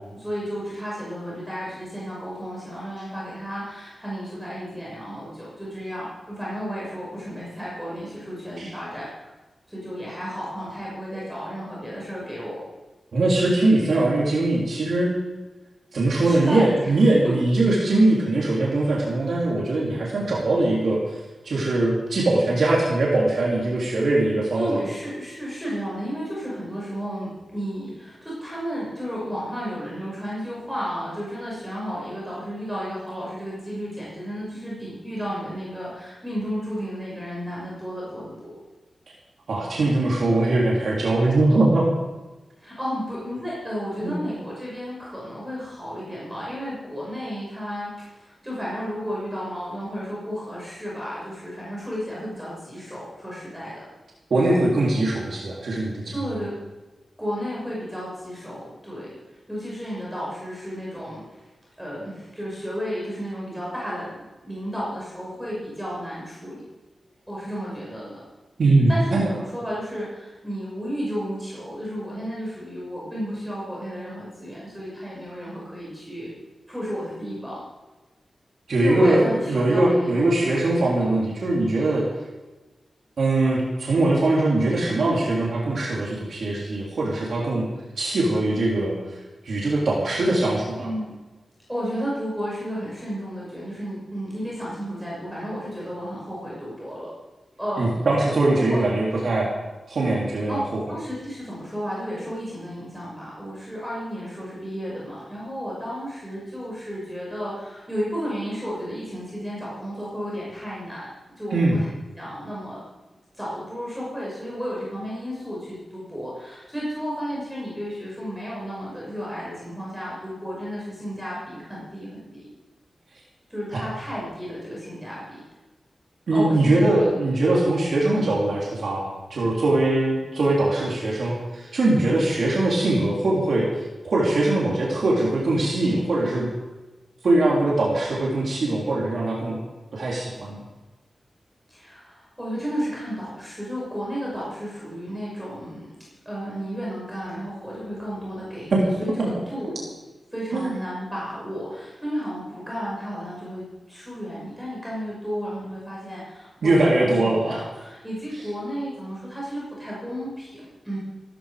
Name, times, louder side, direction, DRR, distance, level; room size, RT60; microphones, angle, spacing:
voice 1, 0.1-9.3 9.7-12.6 16.2-17.3 17.8-18.2 24.5-38.6 42.6-53.9 56.1-56.6 57.2-61.5 61.8-66.6 67.3-68.2 68.9-76.3 76.7-77.6 78.8-80.5 90.7-91.1 91.7-97.1 97.6-98.4 98.7-98.8 100.5-100.6 100.9-111.6 112.2-112.8 113.3-122.4 123.5-125.4 126.3-127.1 127.5-127.6 141.7-145.9 146.2-149.9 150.3-161.0, equal, 5° right, -6 dB, 6.3 m, -33 dB
voice 2, 13.1-15.1 15.9-21.2 21.4-24.7 39.5-41.8 44.0-44.1 54.3-56.4 68.6-69.3 78.7-82.0 83.2-87.7 88.0-89.2 89.4-90.9 97.8-99.5 99.9-100.6 111.5-111.8 123.7-123.8 126.3-136.5 137.2-139.6 139.9-140.6 148.7-148.8 150.5-150.7 156.6-157.6, right 2 dB, 75° right, -4 dB, 3.3 m, -21 dB
16.5 x 14.0 x 5.1 m, 1.2 s
wide cardioid pair, 100°, 0 cm